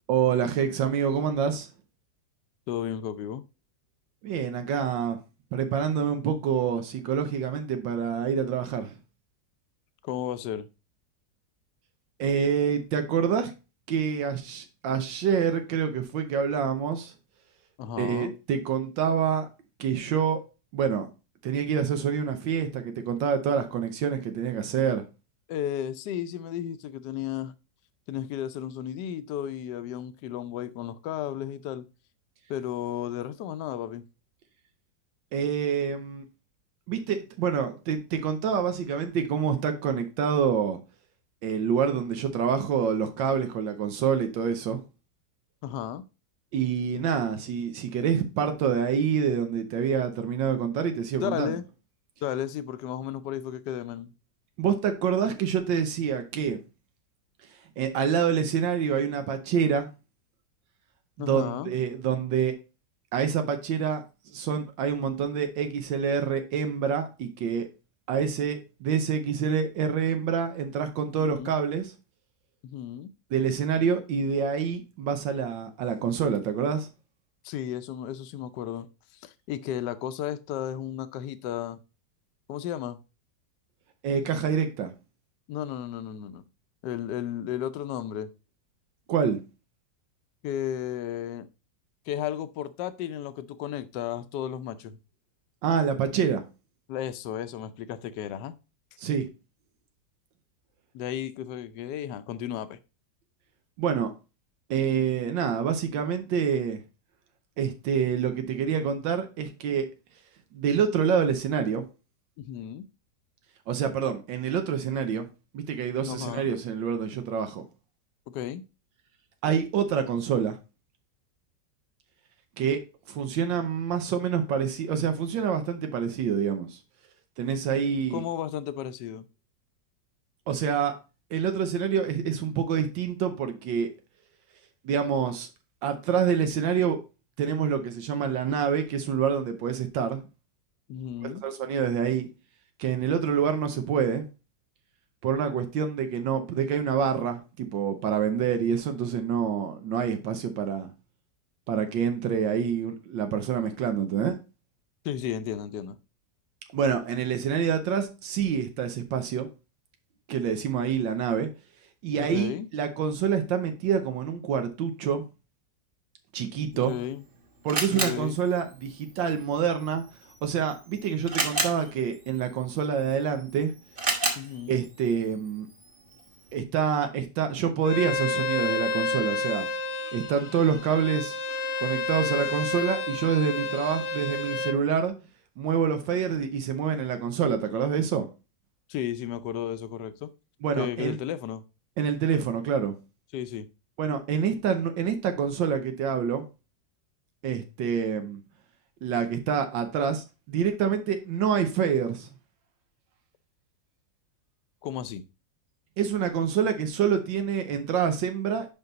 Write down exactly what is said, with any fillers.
Hola Hex, amigo, ¿cómo andás? Todo bien, papi, ¿vos? Bien, acá preparándome un poco psicológicamente para ir a trabajar. ¿Cómo va a ser? Eh, ¿te acordás que ay- ayer, creo que fue que hablábamos, Ajá. eh, te contaba que yo, bueno, tenía que ir a hacer sonido a una fiesta, que te contaba de todas las conexiones que tenía que hacer? Eh, sí, sí me dijiste que tenía, tenías que ir a hacer un sonidito y había un quilombo ahí con los cables y tal. Pero de resto más nada, papi. Em, viste, bueno, te, te contaba básicamente cómo está conectado el lugar donde yo trabajo, los cables con la consola y todo eso. Ajá. Y nada, si, si querés parto de ahí, de donde te había terminado de contar y te sigo contando. Dale. Dale, sí, porque más o menos por ahí fue que quedé, man. ¿Vos te acordás que yo te decía que eh, al lado del escenario hay una pachera Ajá. donde, donde a esa pachera son, hay un montón de X L R hembra y que a ese, de ese X L R hembra entras con todos los Ujú, cables ujú. del escenario y de ahí vas a la, a la consola, ¿te acordás? Sí, eso, eso sí me acuerdo. Y que la cosa esta es una cajita. ¿Cómo se llama? Eh, caja directa. No, no, no, no, no, no, no. El, el, el otro nombre. ¿Cuál? que, que es algo portátil en lo que tú conectas todos los machos. Ah, la pachera. Eso, eso, me explicaste qué era, ¿ah? Sí. De ahí que fue que quedé, ajá, continúa, pues. Bueno, eh, nada, básicamente este, lo que te quería contar es que del otro lado del escenario, Ujú. o sea, perdón, en el otro escenario, viste que hay dos Ajá, escenarios en el lugar donde yo trabajo, ok. hay otra consola que funciona más o menos parecido, o sea, funciona bastante parecido, digamos. Tenés ahí, Como bastante parecido. o sea, el otro escenario es, es un poco distinto porque digamos, atrás del escenario tenemos lo que se llama la nave, que es un lugar donde puedes estar. Puedes Ujú. hacer sonido desde ahí, que en el otro lugar no se puede, por una cuestión de que no, de que hay una barra, tipo, para vender y eso, entonces no, no hay espacio para, para que entre ahí un- la persona mezclando, ¿entendés? Sí, sí, entiendo, entiendo. Bueno, en el escenario de atrás sí está ese espacio, que le decimos ahí la nave, y Ok, ahí la consola está metida como en un cuartucho ok, chiquito, porque es una ok. consola digital moderna. O sea, viste que yo te contaba que en la consola de adelante, Ujú. este, mm, está, está, yo podría hacer sonido desde la consola. O sea, están todos los cables conectados a la consola y yo desde mi trabajo, desde mi celular, muevo los faders y se mueven en la consola. ¿Te acordás de eso? Sí, sí, me acuerdo de eso, correcto. Bueno, Que, que del en, teléfono. en el teléfono, claro. Sí, sí. Bueno, en esta, nu- en esta consola que te hablo, este, la que está atrás, directamente no hay faders. ¿Cómo así? Es una consola que solo tiene entradas hembra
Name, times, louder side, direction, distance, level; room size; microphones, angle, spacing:
voice 1, 0.1-1.7 4.2-5.2 5.5-8.9 12.2-13.5 13.9-17.1 18.0-19.5 19.8-20.4 20.7-21.1 21.4-25.0 35.3-36.2 36.9-40.8 41.4-44.8 46.5-51.6 54.6-56.6 57.8-59.9 61.2-62.5 63.1-64.0 64.3-67.7 68.1-71.9 73.3-76.9 84.0-84.9 89.1-89.4 95.6-96.4 99.0-99.3 103.8-104.1 104.7-106.8 107.6-109.9 110.5-111.8 113.7-115.3 115.5-117.6 119.4-120.6 122.6-122.8 123.1-126.8 127.4-128.2 130.5-130.9 131.3-133.9 134.8-135.5 135.8-137.0 137.4-140.2 141.4-142.3 142.8-144.2 145.2-150.9 151.7-154.3 156.7-159.5 160.3-161.5 162.0-165.3 166.3-167.0 167.6-170.0 170.4-173.7 174.7-175.7 176.5-179.7 180.1-181.4 181.8-185.1 185.6-188.3 190.6-191.1 192.0-192.9 194.0-196.5 197.4-198.4 199.0-202.3 206.0-208.7, right 7 dB, 85° right, 1.5 m, -27 dB
voice 2, 2.7-3.4 10.0-10.7 17.8-18.3 25.5-27.5 28.1-31.9 32.5-34.1 45.6-46.1 51.1-51.6 52.2-54.1 61.2-61.7 71.2-71.6 72.6-73.1 77.4-78.9 79.2-81.8 82.5-83.0 85.5-86.4 86.8-88.3 90.4-91.5 92.1-95.0 96.9-98.5 100.9-102.8 112.4-112.9 116.1-116.5 118.3-118.6 128.1-129.2 140.9-141.5 155.0-156.0 162.2-162.7 166.9-167.2 167.9-168.4 174.4-174.8 188.9-190.3 190.7-191.6 193.3-193.7 204.8-205.2, left 10 dB, 75° left, 1.2 m, -33 dB
Camera, 166.7-176.6, right 2 dB, 30° right, 1.4 m, -35 dB
Bowed string instrument, 177.8-184.8, left 3 dB, 55° left, 0.8 m, -30 dB
5.8 x 5.4 x 3.9 m
omnidirectional pair, 2.0 m